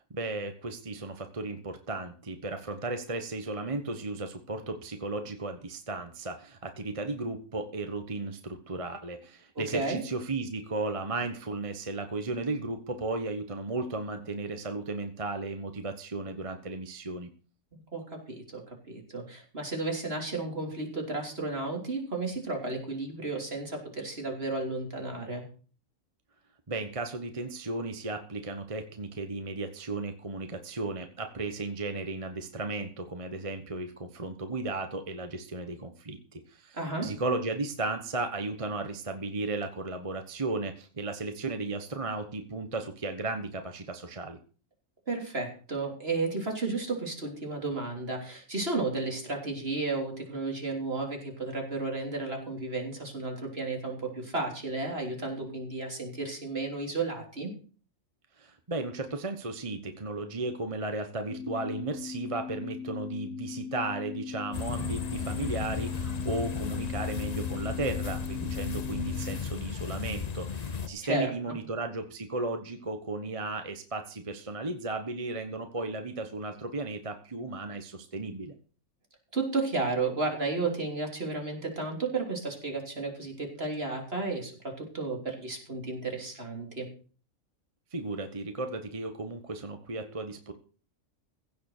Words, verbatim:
Beh, questi sono fattori importanti. Per affrontare stress e isolamento si usa supporto psicologico a distanza, attività di gruppo e routine strutturale. Ok? L'esercizio fisico, la mindfulness e la coesione del gruppo poi aiutano molto a mantenere salute mentale e motivazione durante le missioni. Ho capito, ho capito. Ma se dovesse nascere un conflitto tra astronauti, come si trova l'equilibrio senza potersi davvero allontanare? Beh, in caso di tensioni si applicano tecniche di mediazione e comunicazione, apprese in genere in addestramento, come ad esempio il confronto guidato e la gestione dei conflitti. Ah. Psicologi a distanza aiutano a ristabilire la collaborazione e la selezione degli astronauti punta su chi ha grandi capacità sociali. Perfetto, e ti faccio giusto quest'ultima domanda. Ci sono delle strategie o tecnologie nuove che potrebbero rendere la convivenza su un altro pianeta un po' più facile, aiutando quindi a sentirsi meno isolati? Beh, in un certo senso sì, tecnologie come la realtà virtuale immersiva permettono di visitare, diciamo, ambienti familiari o comunicare meglio con la Terra, riducendo quindi il senso di isolamento. Sistemi di Certo. monitoraggio psicologico con I A e spazi personalizzabili rendono poi la vita su un altro pianeta più umana e sostenibile. Tutto chiaro. Guarda, io ti ringrazio veramente tanto per questa spiegazione così dettagliata e soprattutto per gli spunti interessanti. Figurati, ricordati che io comunque sono qui a tua disposizione.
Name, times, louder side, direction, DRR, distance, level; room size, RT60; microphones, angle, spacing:
voice 1, 0.1-17.3 26.7-36.8 37.0-44.4 58.4-78.5 87.9-90.5, right 2 dB, 25° right, 6 dB, 1.2 m, -35 dB
voice 2, 9.6-10.0 17.7-18.0 18.3-25.4 36.7-37.1 45.1-57.5 71.0-71.3 79.3-86.9, right 3 dB, 45° right, 1 dB, 3.7 m, -33 dB
sound 1, 61.3-69.4, left 6 dB, 5° left, 0.7 m, -40 dB
sound 2, 64.5-70.9, left 6 dB, 35° left, 0.8 m, -34 dB
16.0 x 6.8 x 6.7 m, 0.39 s
omnidirectional pair, 1.4 m